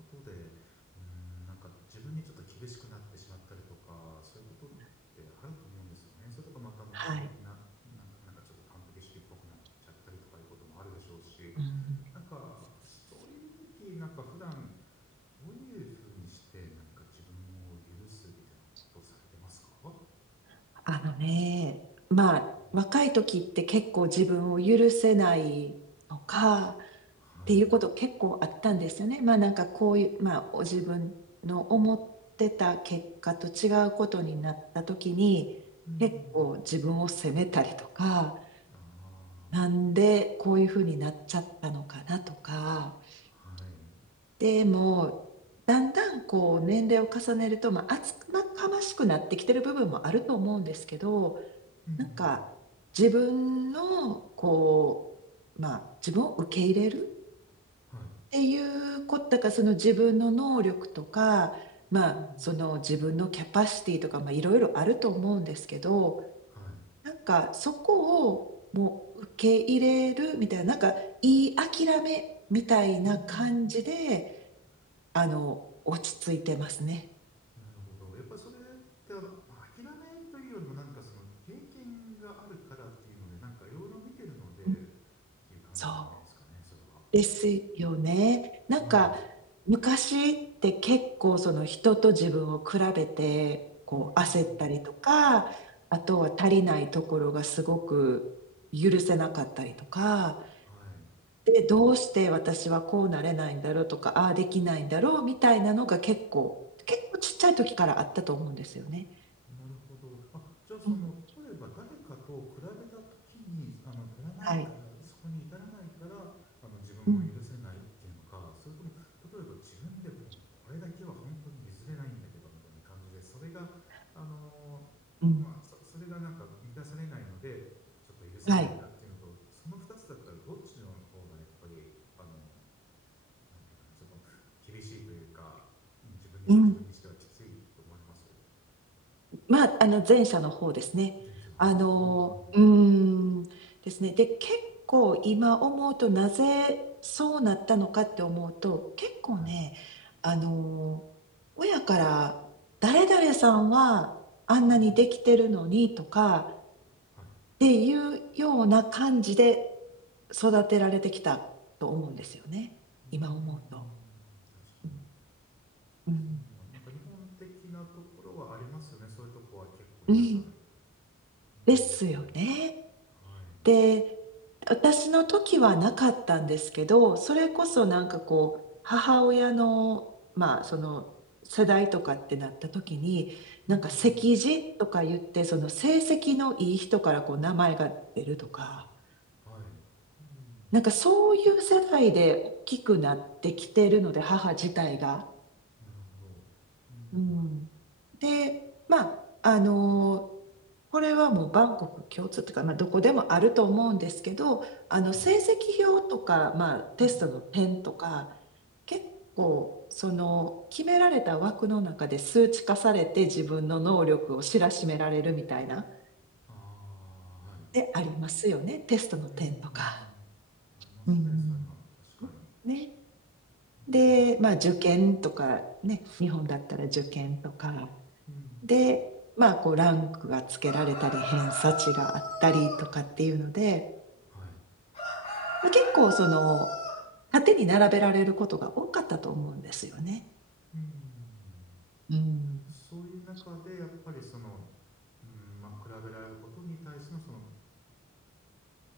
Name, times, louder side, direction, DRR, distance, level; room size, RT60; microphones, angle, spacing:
voice 1, 0.1-4.7 5.1-7.6 7.8-14.7 15.4-20.0 22.7-22.8 27.2-27.8 35.9-36.4 38.7-39.5 43.3-44.0 51.9-52.4 57.9-58.1 62.1-62.5 66.5-66.8 73.0-73.8 77.6-78.8 79.1-84.9 85.5-87.0 88.8-89.2 93.9-94.6 100.7-101.1 109.5-127.6 128.0-131.9 132.2-132.6 133.5-135.6 136.0-138.4 141.2-142.6 149.3-149.5 154.7-155.0 157.1-157.3 163.0-165.0 166.3-170.5 171.6-172.3 173.1-173.7 183.7-184.3 188.7-188.9 189.4-189.8 190.2-190.8 195.8-196.4 196.9-197.5 205.1-205.3 207.0-207.2 216.5-217.7 219.3-220.2 220.7-222.5 223.8-224.2 228.3-228.9 234.3-234.7 240.7-241.8 242.7-244.7 245.2-247.5, equal, 15° left, 2 dB, 3.7 m, -47 dB
voice 2, 7.0-7.3 11.6-12.0 20.9-21.8 22.1-22.4 22.7-25.7 26.1-26.9 27.5-28.4 28.6-31.1 31.4-32.0 32.4-35.4 36.0-36.1 36.3-38.3 39.5-43.2 44.4-45.1 45.7-48.0 48.3-49.2 49.5-51.3 52.2-52.4 52.9-54.9 55.6-57.1 58.3-61.5 61.9-62.1 62.4-66.1 67.0-68.4 68.7-72.2 72.5-74.2 75.1-75.6 75.9-77.0 84.7-84.8 85.8-86.2 87.1-88.4 88.7-89.1 89.7-90.3 90.6-93.6 93.9-95.6 96.1-98.2 98.7-100.3 101.5-106.5 106.9-109.0 110.9-111.1 114.5-114.6 117.1-117.3 125.2-125.5 128.5-128.7 136.5-136.8 139.5-141.1 141.6-144.6 144.9-146.7 147.0-151.0 151.6-152.3 152.8-154.1 154.5-156.4 157.6-159.6 160.3-161.4 161.8-162.7 163.1-163.8 164.8-165.0 166.1-166.4 170.1-170.4 171.7-172.7 173.6-174.0 174.7-178.5 178.8-180.0 180.4-181.0 181.5-184.6 184.9-188.8 190.7-192.4 192.7-193.2 193.4-195.2 197.1-197.7 198.2-198.5 198.9-199.1 199.4-200.2 200.9-208.2 208.9-209.0 209.4-215.8 217.7-220.0 221.1-221.6 222.6-222.9 223.9-227.9 228.7-229.0 229.4-233.8 235.6-236.7 237.3-240.2 242.1-242.6, right 3 dB, 60° right, 10 dB, 0.8 m, -25 dB
sound 1, 230.6-232.8 234.9-237.0, left 1 dB, 30° left, 4.9 m, -33 dB
18.5 x 13.5 x 3.7 m, 0.80 s
head